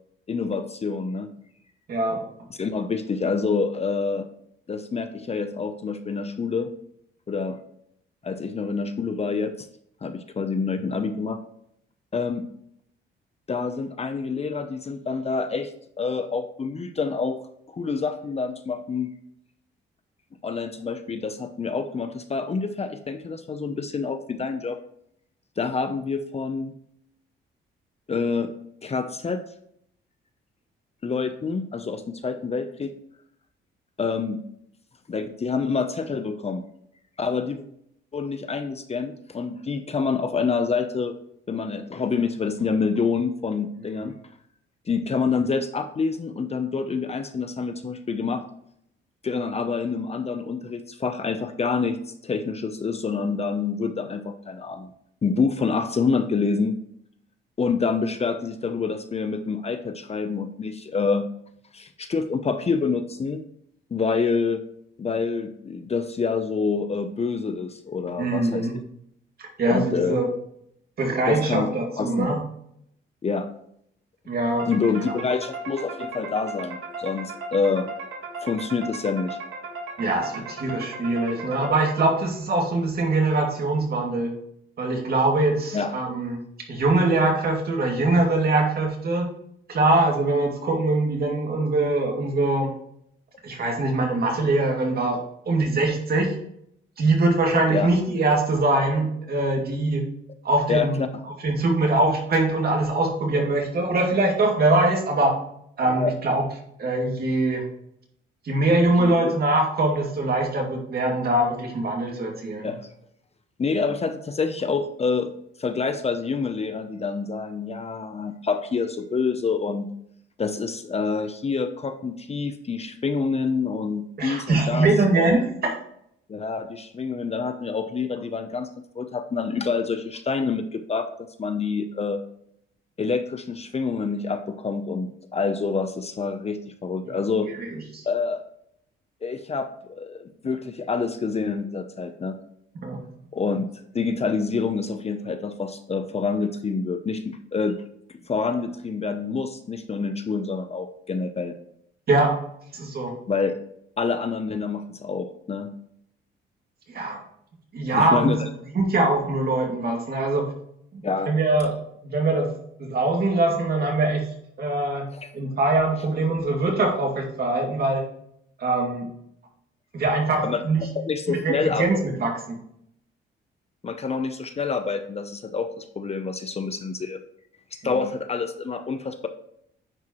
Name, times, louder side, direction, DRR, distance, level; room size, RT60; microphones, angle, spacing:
voice 1, 0.3-1.3 2.6-4.3 4.7-6.7 7.3-7.6 8.2-9.7 10.0-11.4 12.1-12.5 13.5-15.7 16.0-17.4 17.7-19.2 20.4-24.8 25.6-26.7 28.1-28.5 28.8-29.4 31.0-32.9 34.0-34.4 35.1-36.6 37.2-37.6 38.1-41.2 41.5-44.1 44.9-48.4 49.2-52.0 52.2-54.9 55.2-56.8 57.6-61.3 61.7-63.4 63.9-64.6 65.0-68.8 69.6-70.2 71.3-72.4 73.2-73.5 74.7-77.9 78.4-79.4 85.7-86.0 97.7-97.9 100.7-101.2 105.9-106.1 108.9-109.3 112.6-112.9 113.6-115.3 115.6-119.9 120.4-125.3 126.3-131.1 131.4-132.2 133.0-137.5 138.1-138.4 139.2-142.4 143.3-147.8 148.3-151.6 153.3-153.6 154.0-155.7 157.9-158.5 161.0-161.3 165.1-165.3 170.4-170.6 171.0-171.9 173.8-177.2 177.7-179.3, left 5 dB, 30° left, 9 dB, 0.7 m, -27 dB
voice 2, 1.9-2.3 68.2-68.8 69.4-70.2 71.0-72.4 74.3-74.7 80.0-84.3 84.8-86.4 86.7-89.3 89.7-92.7 93.4-95.2 95.5-96.4 97.0-100.0 100.4-101.1 101.4-105.3 105.8-106.5 106.8-107.6 108.5-112.6 124.2-125.7 137.9-138.0 142.8-143.0 152.1-152.3 152.7-153.1 156.9-157.2 157.7-158.4 158.8-160.5 160.9-161.7 162.0-162.5 162.8-164.3 164.6-165.1 165.3-168.0 168.6-169.1 169.9-170.9 171.3-172.6, right 2 dB, 50° right, 0 dB, 2.3 m, -22 dB
sound 1, 74.6-82.4, right 3 dB, 85° right, 1.7 m, -36 dB
9.8 x 4.6 x 3.0 m, 0.70 s
cardioid pair, 90°, 20 cm